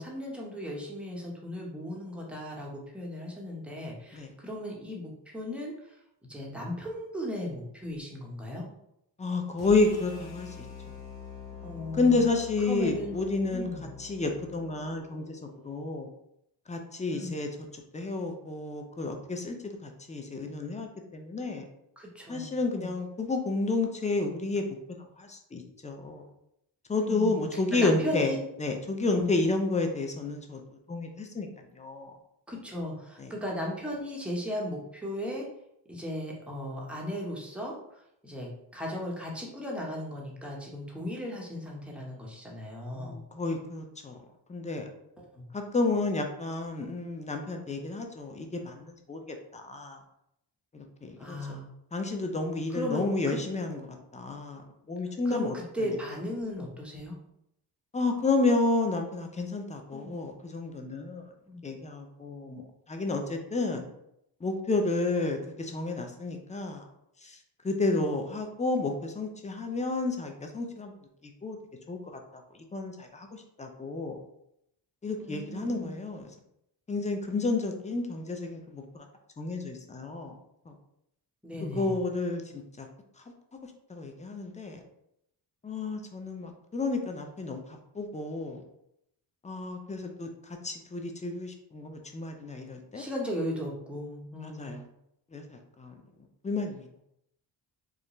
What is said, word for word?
삼 년 정도 열심히 해서 돈을 모으는 거다."라고 표현을 하셨는데 네. 그러면 이 목표는 이제 남편분의 목표이신 건가요? 아 거의 그렇다고 할 수 있죠. 근데 어 사실 그러면은 우리는 음. 같이 예쁘동안 경제적으로 같이 음. 이제 저축도 해 오고 그걸 어떻게 쓸지도 같이 이제 의논을 해 왔기 때문에 그쵸. 사실은 음. 그냥 부부 공동체의 우리의 목표라고 할 수도 있죠. 저도 음. 뭐 조기 그러니까 은퇴 남편이 네 조기 은퇴 음. 이런 거에 대해서는 저도 동의를 했으니깐요. 그쵸. 네. 그러니까 남편이 제시한 목표에 이제 어 아내로서 이제 가정을 같이 꾸려 나가는 거니까 지금 동의를 하신 상태라는 것이잖아요. 음 거의 그렇죠. 근데 어. 가끔은 약간 음 남편한테 얘기를 하죠. "이게 맞는지 모르겠다." 이렇게 얘기를 하죠. 아. "당신도 너무 일을 그러면 너무 그 열심히 하는 것 같다. 몸이 그럼 축나면 그때 어떡하냐." 반응은 어떠세요? 아 그러면 남편은 "아 음. 괜찮다."고 "그 정도는." 음. 이렇게 얘기하고 뭐 자기는 어쨌든 목표를 그렇게 정해 놨으니까 그대로 하고 목표 성취하면 자기가 성취감도 느끼고 되게 좋을 것 같다고 이거는 자기가 하고 싶다고 이렇게 얘기를 하는 음. 거예요. 그래서 굉장히 금전적인 경제적인 그 목표가 딱 정해져 있어요. 그래서 네네. 그거를 진짜 꼭 하 하고 싶다고 얘기하는데 아 저는 막 그러니까 남편이 너무 바쁘고 아 그래서 또 같이 둘 이 즐기고 싶은 거 뭐 주말이나 이럴 때 시간적 여유도 없고. 음. 맞아요. 그래서 약간 좀 불만입니다.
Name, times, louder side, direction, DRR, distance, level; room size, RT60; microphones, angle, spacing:
voice 1, 0.0-6.0 6.3-8.6 11.6-12.2 12.7-13.2 13.5-13.9 17.1-17.4 22.0-22.9 27.0-28.4 29.1-29.3 32.5-35.4 35.9-37.7 38.2-43.2 45.3-45.5 51.2-51.7 52.7-53.4 55.3-57.2 59.9-60.2 61.5-61.6 67.8-68.1 75.2-76.0 81.4-81.9 92.9-94.8, left 1 dB, 5° right, -3 dB, 0.7 m, -36 dB
voice 2, 9.2-10.5 11.9-13.7 14.0-15.4 15.6-16.1 16.7-17.5 17.9-21.6 22.3-24.6 25.0-26.3 26.9-28.3 28.6-30.6 30.9-31.5 31.8-32.2 33.2-33.3 42.9-44.2 44.5-44.9 45.5-49.2 49.5-50.0 50.7-51.6 51.9-54.6 54.9-55.5 55.8-55.9 57.9-61.3 61.6-63.9 64.4-66.8 67.2-67.4 67.6-70.9 71.2-71.6 71.9-72.4 72.7-74.2 75.0-76.3 76.9-79.0 79.4-80.3 80.7-80.8 81.7-82.9 83.9-84.8 85.6-88.6 89.4-93.0 94.4-94.8 95.3-96.0 96.4-96.9, left 3 dB, 20° left, 4 dB, 0.3 m, -31 dB
sound 1, 9.6-15.7, left 6 dB, 55° left, 1.1 m, -46 dB
2.4 x 2.2 x 2.9 m, 0.78 s
cardioid pair, 65°, 46 cm